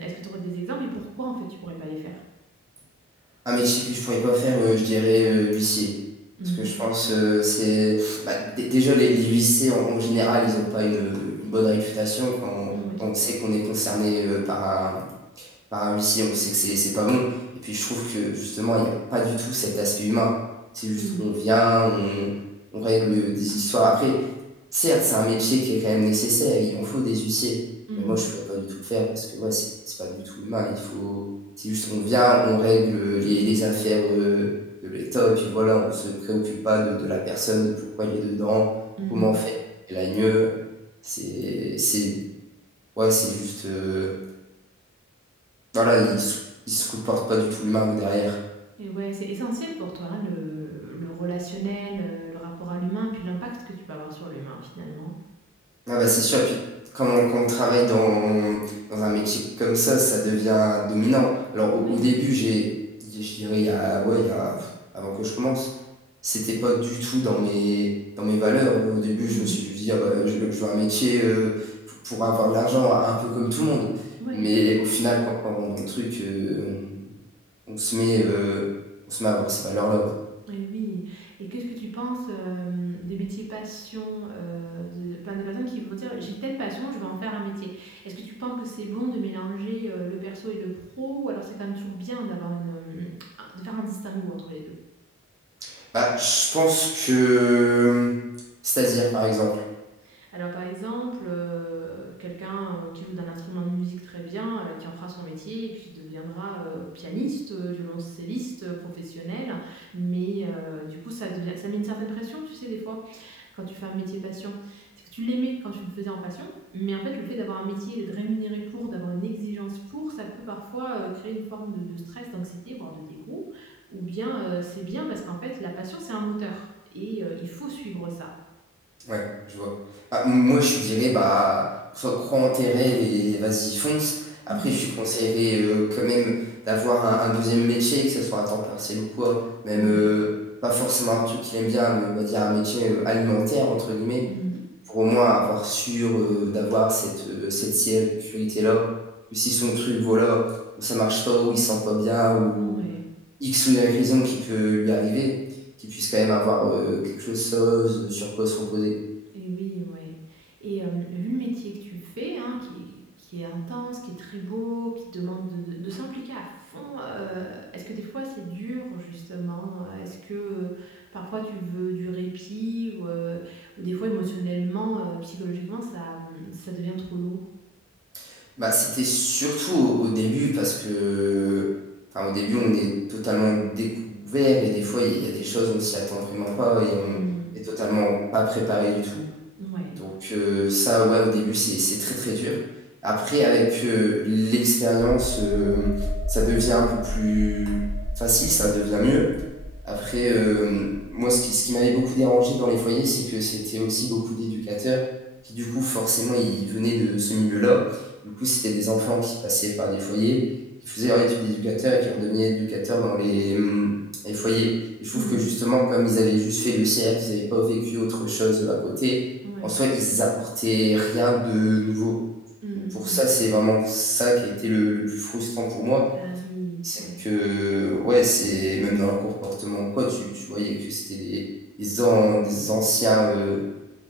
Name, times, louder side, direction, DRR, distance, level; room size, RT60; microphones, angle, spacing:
voice 1, 0.0-2.2 6.4-6.7 12.7-13.0 21.0-21.2 27.9-28.2 39.0-39.3 48.8-55.1 61.7-62.1 69.3-69.6 74.2-74.5 80.5-94.7 100.0-126.7 126.9-128.3 134.5-134.8 139.7-140.1 144.3-144.6 152.6-153.0 159.3-177.4 187.0-187.5 189.6-190.0 215.1-215.5 219.4-219.7 222.6-223.2 226.1-227.2, right 3 dB, 80° right, -1 dB, 0.6 m, -32 dB
voice 2, 3.5-5.9 6.6-12.7 13.0-15.1 15.4-20.3 20.7-22.4 22.7-24.3 24.7-27.6 28.0-28.2 28.5-29.6 30.0-31.2 31.6-34.5 34.8-38.7 39.1-39.4 39.9-40.5 41.0-42.1 43.0-44.1 45.7-46.4 46.7-48.4 55.9-56.6 56.9-62.7 63.0-64.7 64.9-65.7 66.2-71.7 72.0-73.9 74.3-77.1 77.7-78.6 79.1-80.1 95.6-98.1 98.6-99.6 129.0-129.7 130.1-140.3 140.6-144.2 144.9-148.9 149.3-150.4 150.8-152.8 153.4-155.3 155.9-159.0 178.1-181.7 182.1-187.2 187.7-189.3 190.0-192.6 193.0-197.8 198.2-199.3 199.8-205.0 205.4-210.4 210.8-213.9 214.2-214.7 215.0-219.2 219.6-222.2 223.0-226.1 226.8-231.4 231.8-233.6, equal, 15° right, -5 dB, 0.5 m, -23 dB
sound 1, 195.0-202.4 202.8-203.0, left 1 dB, 70° left, 0.5 m, -31 dB
2.6 x 2.3 x 3.3 m, 0.97 s
head